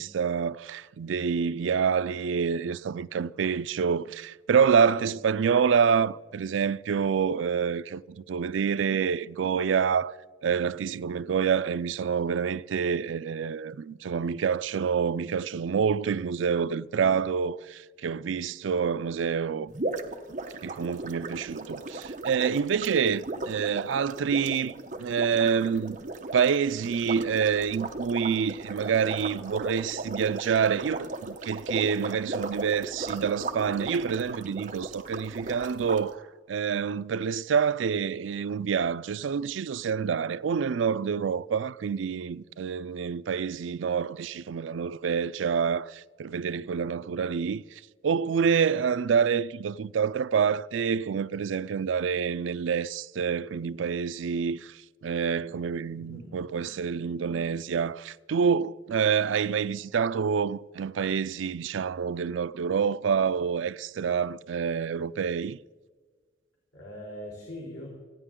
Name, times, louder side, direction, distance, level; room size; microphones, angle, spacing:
voice 1, 0.0-10.2 10.4-19.7 20.6-26.0 26.3-36.2 36.5-65.6, right 6 dB, 80° right, 0.4 m, -27 dB
sound 1, 19.7-36.0, right 2 dB, 40° right, 1.1 m, -37 dB
voice 2, 55.9-56.4 66.7-67.9, equal, 90° left, 4.0 m, -42 dB
29.0 x 9.8 x 3.7 m
head